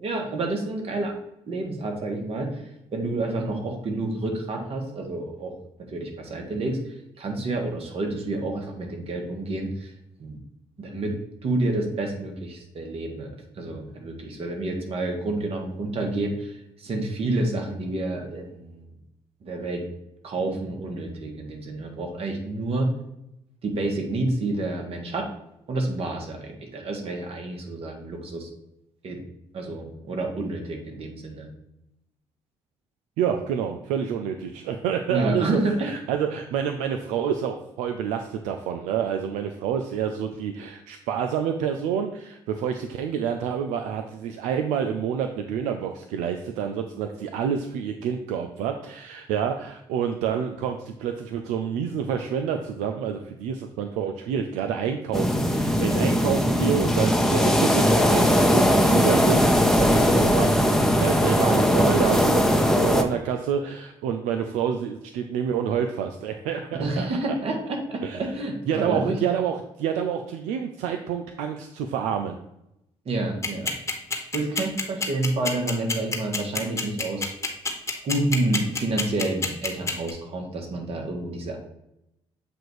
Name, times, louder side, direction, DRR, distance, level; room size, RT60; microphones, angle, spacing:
voice 1, 0.0-1.1 1.5-2.6 2.9-5.5 5.8-6.8 7.2-9.9 10.2-10.4 10.8-18.9 19.4-19.8 20.2-22.9 23.6-25.3 25.7-28.5 29.0-29.2 29.5-31.5 35.1-35.9 66.8-69.2 73.0-73.8 74.3-77.3 78.0-81.6, right 2 dB, 55° right, 2 dB, 1.5 m, -29 dB
voice 2, 33.2-60.6 61.0-67.4 68.0-68.2 68.7-72.4, right 8 dB, 85° right, 5 dB, 0.4 m, -28 dB
sound 1, 55.1-63.0, equal, 5° left, 0.8 m, -20 dB
sound 2, 73.4-80.1, left 4 dB, 25° left, 1.2 m, -26 dB
7.7 x 2.6 x 4.7 m, 0.83 s
supercardioid pair, 65°, 12 cm